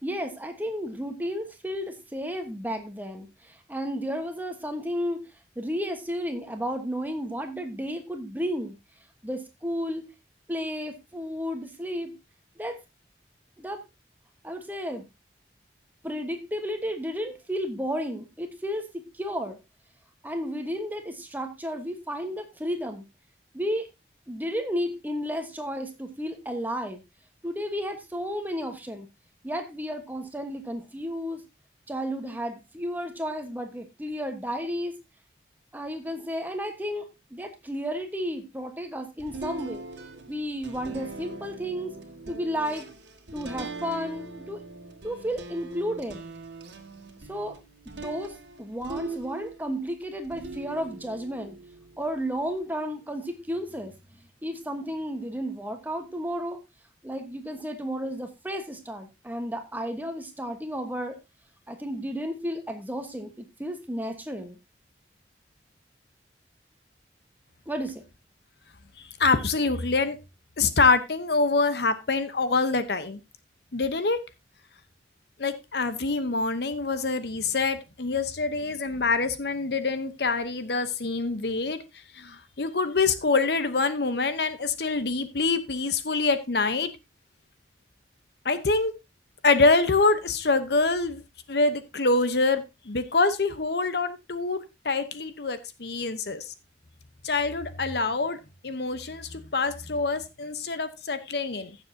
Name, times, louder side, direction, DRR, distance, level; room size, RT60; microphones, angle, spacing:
voice 1, 0.0-5.3 5.6-8.8 9.2-10.1 10.5-12.1 12.6-12.8 13.6-13.8 14.4-15.1 16.0-19.6 20.2-23.0 23.5-23.9 24.3-27.0 27.4-29.1 29.4-31.4 31.9-34.9 35.7-39.8 40.3-41.9 42.3-42.9 43.3-44.6 45.0-46.2 47.3-47.6 47.8-51.6 52.0-54.0 54.4-56.6 57.0-61.2 61.7-64.6 67.7-68.0, equal, 10° right, 6 dB, 1.2 m, -32 dB
sound 1, 39.2-49.8 50.2-52.6, right 3 dB, 75° right, 1.7 m, -41 dB
voice 2, 69.2-70.2 70.6-73.2 73.7-74.2 75.4-81.8 82.1-86.9 88.4-88.9 89.4-91.2 91.5-96.4 97.2-101.8, left 3 dB, 65° left, 11 dB, 0.9 m, -25 dB
15.5 x 7.1 x 2.8 m, 0.24 s
head